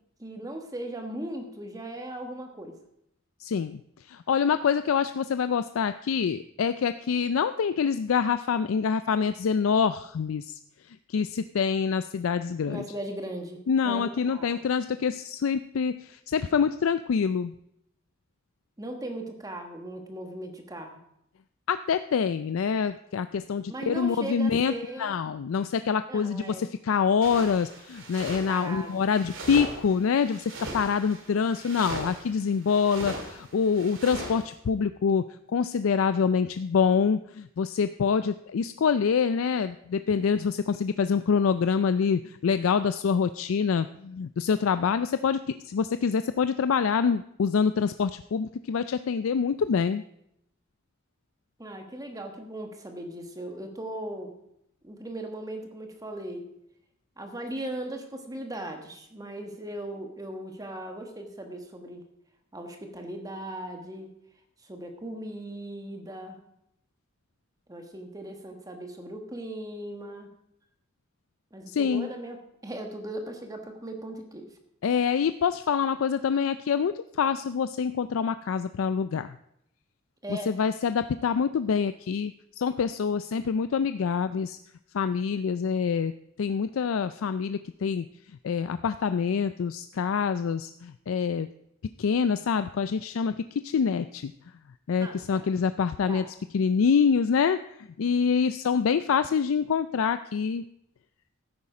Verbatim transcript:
que não seja muito, já é alguma coisa. Sim. Olha, uma coisa que eu acho que você vai gostar aqui é que aqui não tem aqueles garrafa- engarrafamentos enormes que se tem nas cidades Na grandes. cidade grande. Não, É, aqui não tem. O trânsito aqui sempre, sempre foi muito tranquilo. não tem muito carro, muito movimento de carro. Até tem, né? A questão de Mas ter o não chega a movimento, ser. não. Não ser aquela coisa Não, de você é ficar horas, né, é na, no parado. horário de pico, né? De você ficar parado no trânsito. Não, aqui desembola. O, o transporte público consideravelmente bom. Você pode escolher, né? Dependendo se você conseguir fazer um cronograma ali legal da sua rotina, do seu trabalho, você pode, que- se você quiser, você pode trabalhar usando o transporte público que vai te atender muito bem. Ah, que legal, que bom que saber disso. Eu, eu tô, no primeiro momento, como eu te falei, avaliando as possibilidades, mas eu, eu já gostei de saber sobre a hospitalidade, sobre a comida. Eu achei interessante saber sobre o clima, mas eu tô Sim. doida mesmo. É, eu tô doida para chegar para comer pão de queijo. É, e posso te falar uma coisa também, aqui é muito fácil você encontrar uma casa para alugar. Você É, vai se adaptar muito bem aqui. São pessoas sempre muito amigáveis, famílias, é, tem muita família que tem é, apartamentos, casas é, pequenas, sabe? Que a gente chama aqui kitnet, é, que ah, são aqueles apartamentos tá. pequenininhos, né? E são bem fáceis de encontrar aqui.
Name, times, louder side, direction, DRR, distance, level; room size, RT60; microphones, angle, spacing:
voice 1, 0.2-2.8 12.7-14.6 18.8-21.0 23.7-25.1 26.1-26.7 28.5-29.0 51.6-54.3 54.8-56.5 57.2-62.0 62.5-64.1 64.6-66.4 67.7-70.3 71.5-74.6 80.2-80.5 95.0-95.5 96.1-96.3, right 1 dB, 20° right, 4 dB, 1.4 m, -38 dB
voice 2, 3.4-3.8 4.1-10.6 11.1-12.8 13.7-17.5 21.7-24.7 25.0-35.3 35.5-50.0 71.7-72.1 74.8-79.3 80.3-84.6 84.9-86.1 86.4-88.1 88.4-91.5 92.0-93.3 93.6-94.3 94.9-96.2 96.5-97.6 98.0-100.6, left 6 dB, 90° left, 12 dB, 0.4 m, -26 dB
sound 1, 27.2-34.5, right 1 dB, 70° right, 2.5 m, -39 dB
12.5 x 9.7 x 5.0 m, 0.77 s
head